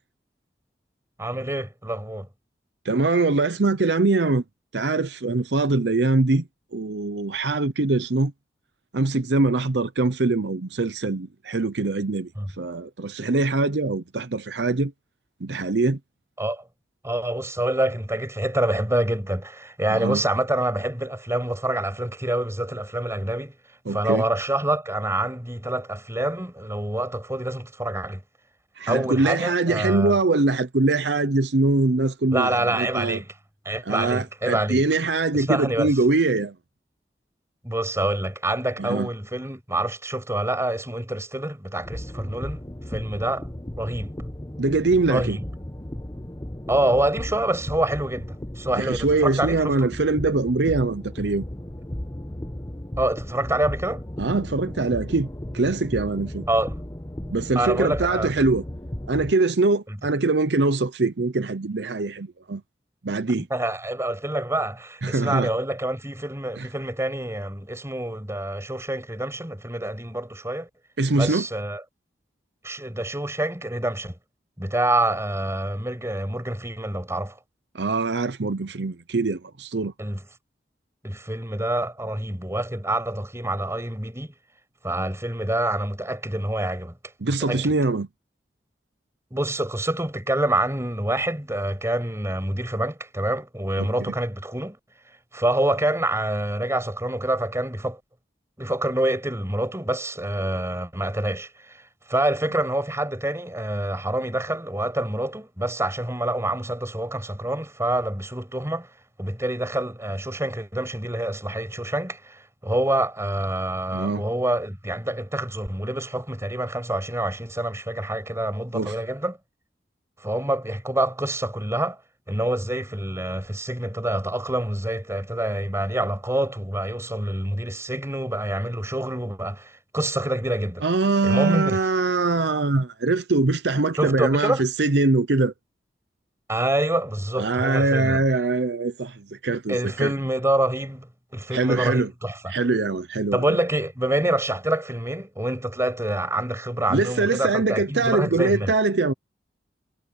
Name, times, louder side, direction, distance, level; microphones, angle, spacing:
voice 1, 1.2-2.3 12.4-12.5 16.4-16.6 17.0-23.6 23.9-28.2 28.9-30.2 32.3-33.3 33.7-34.8 35.3-35.9 37.6-43.5 43.8-44.1 45.1-45.4 46.7-49.9 53.0-54.0 56.5-56.7 57.6-58.5 59.9-60.0 63.4-70.7 71.2-71.8 72.6-74.2 74.6-77.4 80.0-80.2 81.0-84.3 84.8-87.0 87.5-87.7 89.3-94.8 95.3-98.0 98.6-108.9 109.2-119.4 120.2-122.0 122.3-130.9 131.2-131.8 134.0-134.6 136.5-138.2 139.7-142.5 143.3-148.7, right 1 dB, 15° right, 7.0 m, -26 dB
voice 2, 2.8-4.4 4.7-8.3 8.9-12.3 12.6-14.9 15.4-16.0 19.9-20.2 23.9-24.2 28.8-33.2 33.9-36.6 38.8-39.1 44.6-45.4 48.7-51.4 54.2-55.3 55.5-56.4 57.3-58.6 59.1-62.6 63.0-63.5 65.0-65.5 66.6-66.7 71.0-71.4 77.7-79.9 87.2-88.1 93.8-93.9 113.9-114.2 118.7-118.9 130.8-135.5 137.4-140.1 141.5-142.1 142.5-143.6 146.9-149.1, right 3 dB, 75° right, 0.8 m, -23 dB
Windy Dramatic Drone Cinematic Atmo, 41.8-59.3, left 1 dB, 20° left, 1.1 m, -35 dB
head